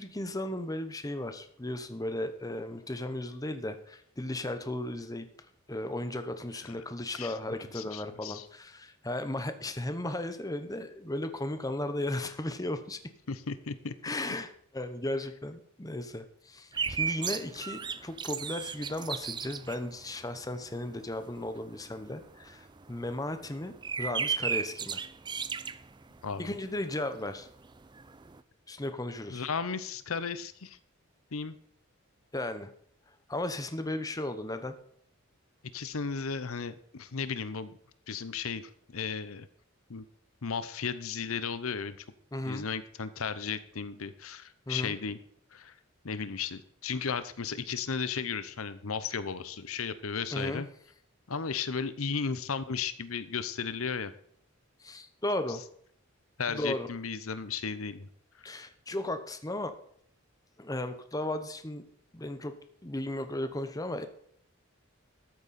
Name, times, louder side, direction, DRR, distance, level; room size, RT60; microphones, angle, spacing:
voice 1, 0.0-5.3 5.7-13.0 14.0-25.0 26.4-27.5 28.7-29.5 32.3-32.7 33.3-34.7 42.3-42.7 44.7-45.0 50.3-50.6 54.8-55.6 56.5-56.9 58.4-59.7 60.6-61.8 62.1-62.5 62.8-64.1, left 1 dB, 15° left, 9 dB, 0.9 m, -35 dB
voice 2, 7.7-8.5 13.3-13.9 26.2-26.5 29.3-30.8 31.3-31.6 35.7-37.8 38.1-39.5 39.9-40.0 40.4-42.1 42.5-45.2 45.5-45.7 46.0-50.7 51.3-54.1 55.5-55.6 56.4-58.1, left 5 dB, 85° left, 14 dB, 0.8 m, -35 dB
sound 1, 16.7-26.8 27.1-27.2 27.5-28.4, right 6 dB, 20° right, 0.4 m, -35 dB
13.5 x 8.9 x 4.2 m, 0.66 s
head